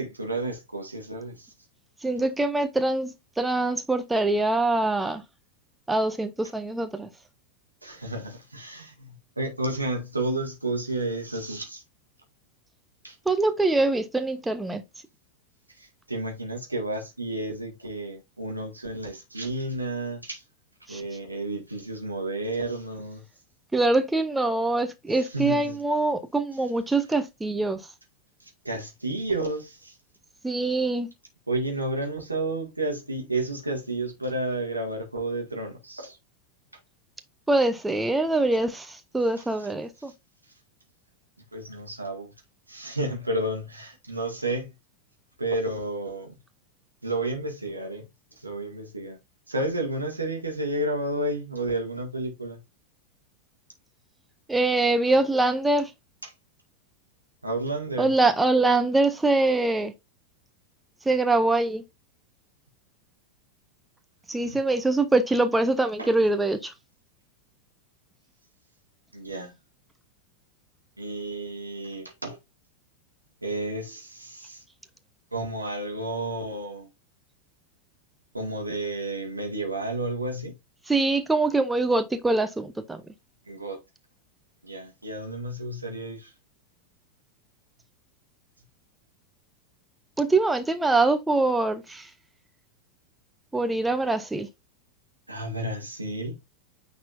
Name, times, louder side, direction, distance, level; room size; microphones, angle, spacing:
voice 1, 0.0-1.4 7.8-9.1 9.4-11.8 13.0-13.1 15.8-20.4 20.9-23.2 25.3-25.8 28.7-29.9 31.5-36.2 41.5-42.3 42.7-44.7 45.4-46.3 47.0-48.0 48.4-49.2 49.5-52.6 57.4-58.1 64.5-64.6 66.0-66.1 69.1-69.5 71.0-72.4 73.4-74.6 75.3-76.9 78.3-80.5 83.5-83.8 84.6-86.3 95.3-96.3, right 2 dB, 85° right, 1.8 m, -31 dB
voice 2, 2.0-5.2 5.9-7.1 13.3-14.8 20.9-21.0 23.7-27.8 30.4-31.1 37.5-40.1 54.5-55.9 58.0-59.9 61.1-61.8 64.3-66.7 80.9-83.0 90.2-92.1 93.5-94.5, right 2 dB, 5° right, 0.7 m, -24 dB
9.5 x 4.1 x 2.6 m
figure-of-eight pair, 90°, 0 cm